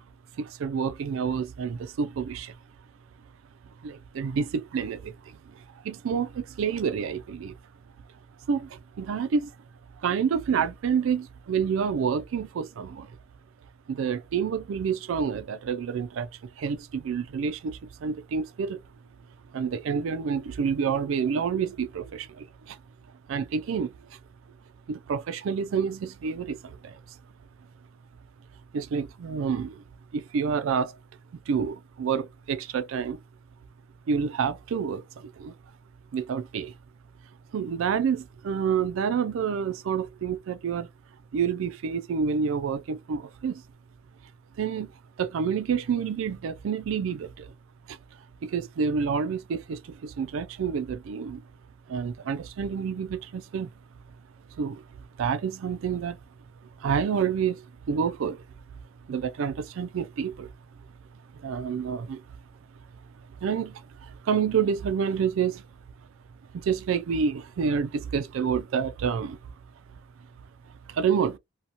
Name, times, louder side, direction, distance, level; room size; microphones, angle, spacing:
voice 1, 0.4-2.6 3.8-7.6 8.5-9.6 10.0-13.1 13.9-18.8 19.5-22.8 23.3-23.9 24.9-27.2 28.7-29.8 30.1-31.0 31.5-33.2 34.1-35.5 36.1-36.7 37.5-40.9 41.3-43.6 44.6-44.9 45.2-47.5 47.9-48.0 48.4-51.4 51.9-53.7 54.6-54.8 55.2-56.2 56.8-58.4 59.1-60.5 61.4-62.2 63.4-65.6 66.5-69.4 70.9-71.4, right 6 dB, 80° right, 0.3 m, -28 dB
2.8 x 2.2 x 2.4 m
head